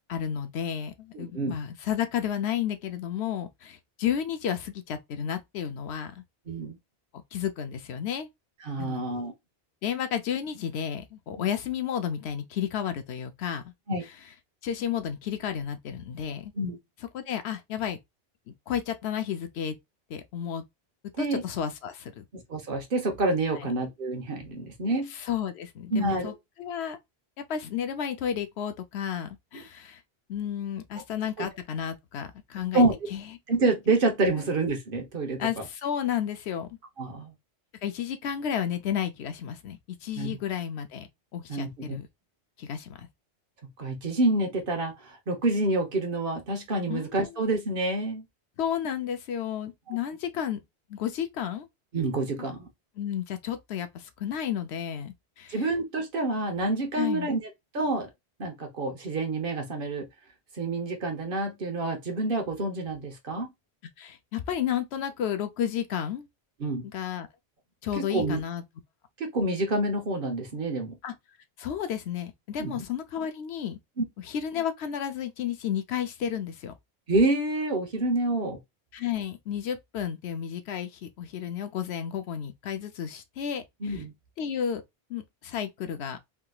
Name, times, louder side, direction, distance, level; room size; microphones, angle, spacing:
voice 1, 0.1-6.2 7.3-8.3 8.8-9.0 9.8-13.6 14.6-16.5 17.1-18.0 18.5-19.7 20.1-20.6 21.2-22.2 23.5-23.7 25.1-27.0 27.5-30.0 30.3-32.8 33.1-33.2 34.4-34.5 35.4-36.7 37.8-42.1 42.6-43.1 46.9-47.3 48.6-50.6 50.9-51.7 53.0-55.7 56.9-57.3 64.0-66.3 66.8-67.3 67.8-68.6 71.0-71.1 71.6-73.8 74.2-76.7 78.9-84.0 84.4-84.8 85.1-86.2, left 9 dB, 80° left, 0.9 m, -32 dB
voice 2, 1.1-1.6 6.5-6.8 8.6-9.3 13.9-14.0 16.6-16.8 21.2-21.4 22.3-25.1 25.9-26.3 29.5-29.6 31.4-31.5 32.7-32.9 33.5-35.5 37.0-37.3 40.2-40.4 41.5-42.0 43.8-48.2 49.9-50.0 51.9-52.7 55.5-57.5 57.7-58.1 58.4-60.1 60.6-63.5 66.6-66.8 67.9-68.4 69.2-70.9 72.6-72.8 74.0-74.1 77.1-78.6 83.8-84.1, right 2 dB, 55° right, 1.1 m, -28 dB
3.5 x 2.8 x 2.3 m
omnidirectional pair, 1.1 m